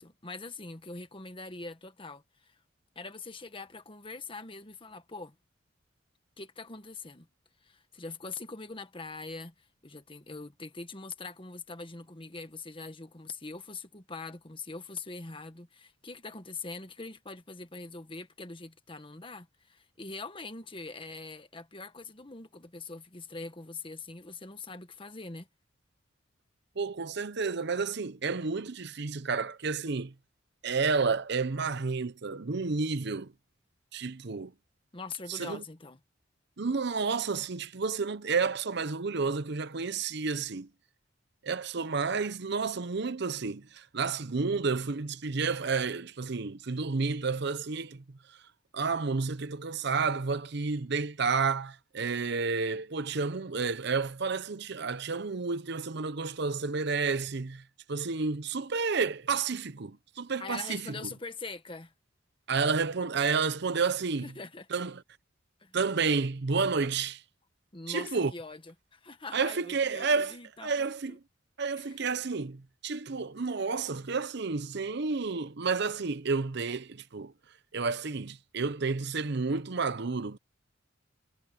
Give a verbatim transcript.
Mas assim, o que eu recomendaria total era você chegar pra conversar mesmo e falar, pô, o que que tá acontecendo? Você já ficou assim comigo na praia, eu já ten- eu tentei te mostrar como você estava agindo comigo, e aí você já agiu como se eu fosse o culpado, como se eu fosse o errado. O que que tá acontecendo? O que que a gente pode fazer pra resolver? Porque é do jeito que tá, não dá. E realmente, é, é a pior coisa do mundo quando a pessoa fica estranha com você assim e você não sabe o que fazer, né? Pô, com certeza, mas assim, é muito difícil, cara, porque assim, ela é marrenta num nível, tipo, Nossa, você não. orgulhosa, então. Nossa, assim, tipo, você não. É a pessoa mais orgulhosa que eu já conheci, assim. É a pessoa mais, nossa, muito assim. Na segunda, eu fui me despedir, é, tipo assim, fui dormir, tá? Eu falei assim, "Eita, ah, amor, não sei o que, tô cansado, vou aqui deitar. É, pô, te amo. É, é, eu falei assim, te, ah, te amo muito, tem uma semana gostosa, você merece. Tipo assim, super pacífico, super Aí ela respondeu pacífico. super seca. Aí ela, respon- aí ela respondeu assim, "Tam- também, boa noite." Nossa, Tipo, que ódio. aí eu É muito fiquei, aí eu, gostoso de irritar. aí eu, fi- aí eu fiquei assim, tipo, nossa, fiquei assim, sem. Mas assim, eu tento, tipo, eu acho o seguinte, eu tento ser muito maduro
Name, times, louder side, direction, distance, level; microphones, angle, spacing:
voice 1, 0.0-2.6 2.9-5.4 6.4-7.3 7.6-25.5 34.9-36.0 60.4-61.9 64.2-64.7 65.6-65.8 67.7-71.2 71.8-72.0, left 3 dB, 25° left, 1.5 m, -43 dB
voice 2, 26.8-30.1 30.6-33.3 33.9-34.5 35.3-35.6 36.6-40.7 41.4-48.2 48.7-60.9 62.5-64.3 64.7-65.0 65.7-67.2 67.9-68.3 69.3-70.4 70.6-71.2 71.6-77.3 77.7-80.4, right 4 dB, 60° right, 0.8 m, -30 dB
head